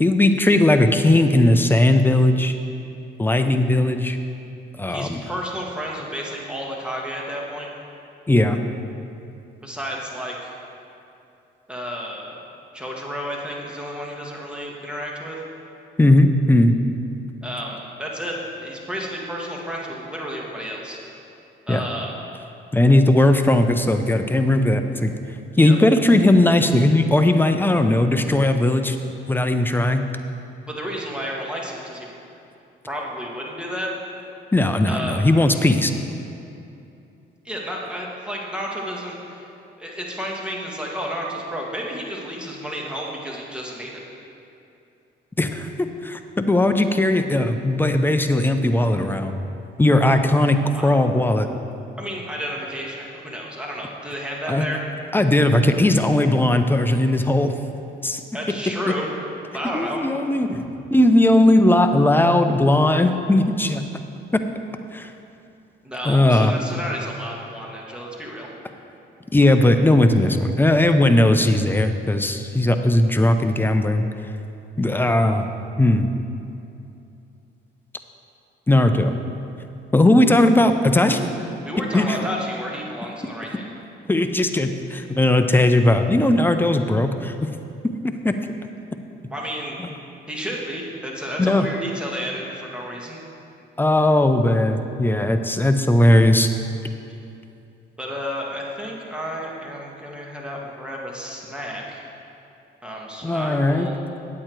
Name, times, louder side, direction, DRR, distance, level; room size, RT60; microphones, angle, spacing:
voice 1, 0.0-2.5 3.2-4.2 4.8-5.2 8.3-8.6 16.0-16.8 21.7-21.8 22.7-25.1 25.6-29.0 29.3-30.0 34.5-35.9 45.4-49.3 49.8-51.5 54.5-54.7 55.1-57.5 58.0-58.2 58.9-59.0 59.7-60.6 60.9-63.8 64.3-64.4 64.9-65.1 66.1-66.5 69.3-74.0 74.8-75.4 75.8-76.1 78.7-79.1 79.9-81.2 81.9-82.2 84.1-87.3 88.0-88.4 91.4-91.7 93.8-96.5 103.2-103.9, left 1 dB, 10° left, 7 dB, 0.6 m, -18 dB
voice 2, 4.9-7.7 9.6-10.5 11.7-12.4 12.7-15.4 17.4-21.0 21.7-22.1 25.6-25.8 30.7-32.1 32.9-33.9 34.9-35.2 37.4-39.5 39.8-44.0 50.7-50.9 52.0-54.9 58.3-59.1 59.5-60.0 65.8-68.5 81.2-81.3 81.6-83.7 89.3-89.8 90.3-93.2 98.0-102.0 102.8-104.0, equal, 5° right, -3 dB, 1.7 m, -31 dB
8.8 x 8.5 x 4.5 m, 2.7 s
cardioid pair, 90°, 20 cm